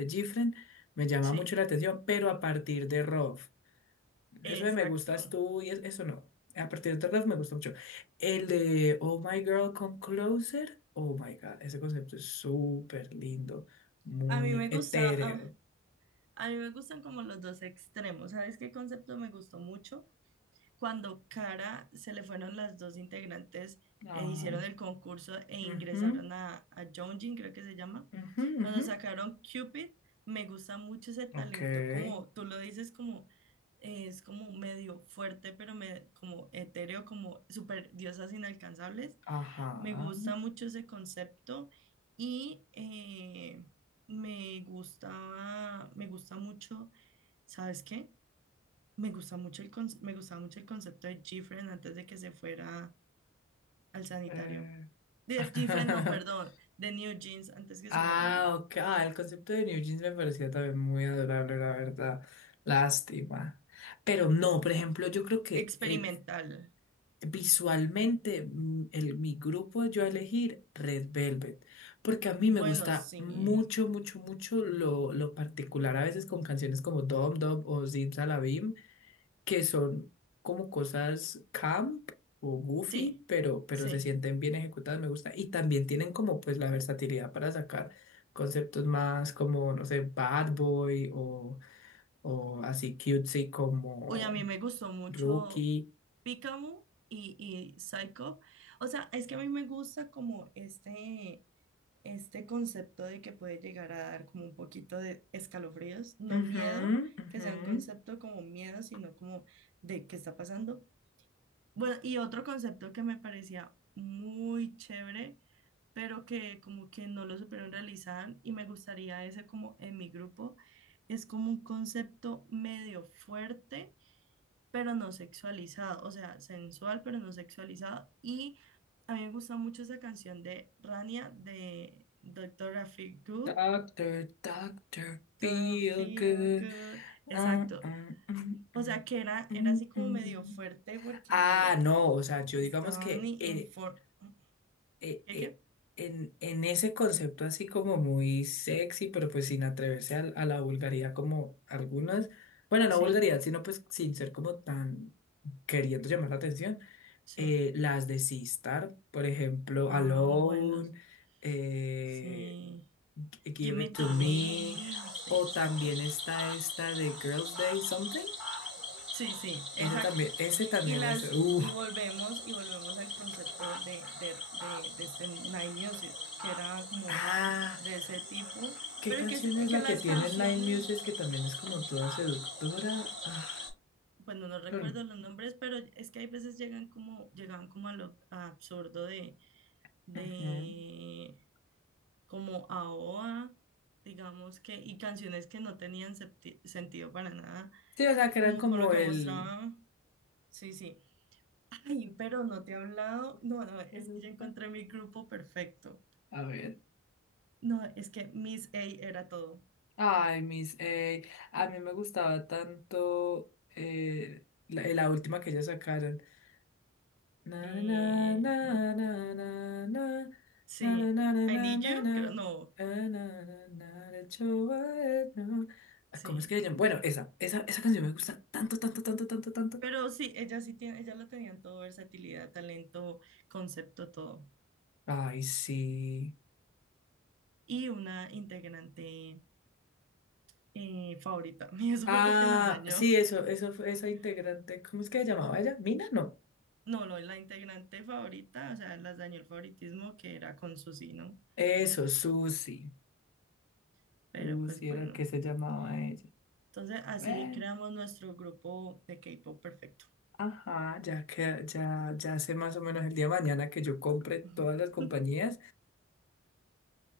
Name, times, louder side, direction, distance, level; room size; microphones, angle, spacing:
voice 1, 0.0-3.5 4.4-6.2 6.5-13.6 14.1-15.5 24.0-24.6 25.6-26.2 28.1-28.9 31.3-32.2 39.3-40.3 54.3-54.8 55.4-56.2 57.9-66.0 67.2-78.8 79.5-80.1 80.4-82.0 82.4-88.0 88.4-91.9 92.2-94.4 95.1-95.8 106.3-107.1 107.3-107.8 133.5-139.0 139.5-140.5 141.3-143.6 145.0-145.5 146.0-155.1 155.4-160.9 161.4-162.5 163.2-164.8 165.3-168.3 169.8-171.7 177.1-177.9 179.0-183.7 184.7-184.9 190.1-190.8 198.0-199.4 203.9-204.5 206.3-206.8 210.0-213.4 213.8-214.4 214.7-216.2 217.5-220.4 220.8-222.3 222.8-225.9 226.1-229.8 235.1-236.3 242.1-246.3 251.6-252.9 254.4-256.2 257.2-257.6 260.4-265.7, left 5 dB, 75° left, 0.4 m, -32 dB
voice 2, 4.4-5.3 14.3-15.5 16.4-20.0 20.8-23.7 24.1-28.1 28.6-29.9 30.3-33.2 33.8-41.7 42.2-43.6 44.1-46.9 47.5-48.1 49.0-52.9 53.9-54.7 55.3-56.5 56.8-58.5 65.5-66.7 72.5-73.6 82.9-83.1 83.8-84.1 94.1-95.6 96.3-96.8 97.1-101.4 102.0-106.9 107.3-110.8 111.8-113.7 114.0-115.3 116.0-123.9 124.7-128.7 129.1-133.6 135.4-137.8 138.7-141.7 142.6-143.9 144.2-144.4 145.3-145.5 153.0-153.2 157.3-157.5 159.9-160.8 162.2-162.9 163.6-166.0 169.1-170.1 170.9-171.2 171.6-177.2 177.8-180.9 184.3-189.3 190.1-191.4 192.3-193.5 194.1-197.8 198.4-199.8 200.5-201.0 201.7-206.0 207.6-209.6 217.6-218.8 220.7-221.1 221.5-222.7 226.2-226.5 229.8-234.5 237.7-239.4 240.7-243.1 246.9-251.4 254.3-255.2 256.7-259.9 264.5-264.6 265.0-265.2, right 6 dB, 65° right, 0.4 m, -40 dB
Cricket / Frog, 163.9-183.7, left 2 dB, 5° right, 1.2 m, -41 dB
5.8 x 2.2 x 2.3 m
head